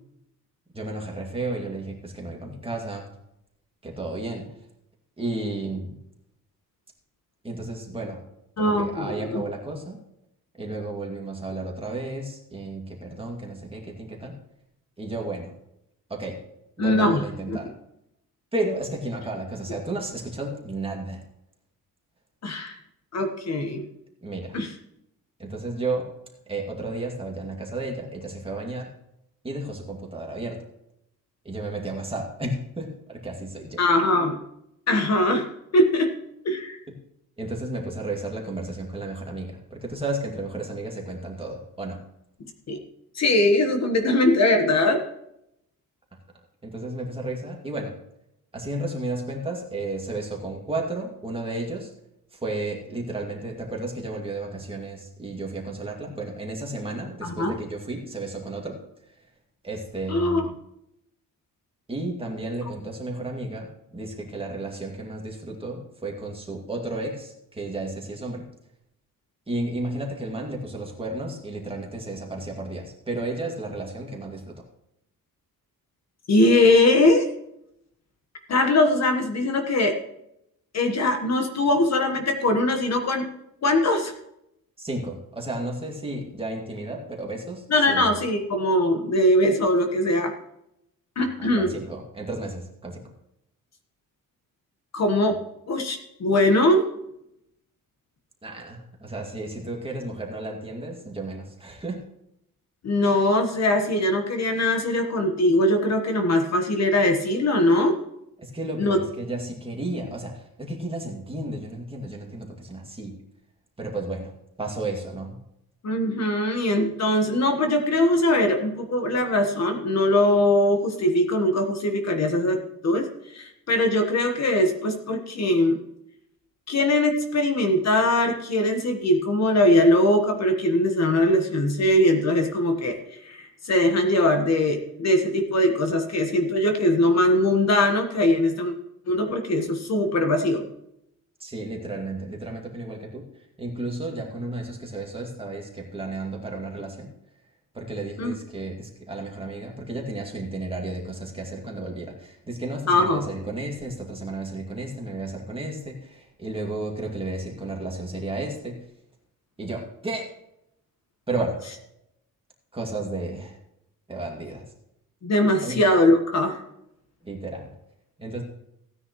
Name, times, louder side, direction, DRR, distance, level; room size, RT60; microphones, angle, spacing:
voice 1, 0.7-3.1 3.8-4.5 5.2-6.0 7.4-8.2 8.6-10.0 10.6-14.4 15.0-15.5 16.1-16.4 16.8-17.7 18.5-21.2 24.2-24.6 25.4-26.1 26.5-28.9 29.4-30.6 31.4-33.8 37.4-42.0 46.6-47.9 48.5-51.9 52.3-58.8 59.6-60.5 61.9-63.7 63.9-68.4 69.5-74.6 84.8-88.2 91.4-93.0 98.4-102.0 108.4-113.2 113.8-114.3 114.6-115.4 141.4-147.1 147.7-158.8 159.6-160.3 161.3-161.6 162.7-163.6 164.1-164.6 165.6-165.8 167.2-167.7 168.2-168.4, right 2 dB, 15° right, 0 dB, 2.3 m, -33 dB
voice 2, 8.6-9.4 16.8-17.2 17.5-17.6 22.4-22.7 23.1-23.9 24.5-24.7 33.8-34.4 34.9-35.5 35.7-36.1 36.4-36.8 42.7-42.8 43.1-45.0 57.2-57.6 60.1-60.4 76.3-77.3 78.5-80.0 80.7-83.3 83.6-84.1 87.7-90.3 91.2-91.7 94.9-95.4 95.7-96.9 102.8-108.0 108.8-109.0 115.8-123.1 123.3-125.8 126.7-133.0 133.2-138.7 139.1-140.6 148.2-148.3 152.9-153.3 165.2-166.6, left 1 dB, 45° left, 5 dB, 1.4 m, -21 dB
16.5 x 9.7 x 3.1 m, 0.79 s
wide cardioid pair, 160°, 36 cm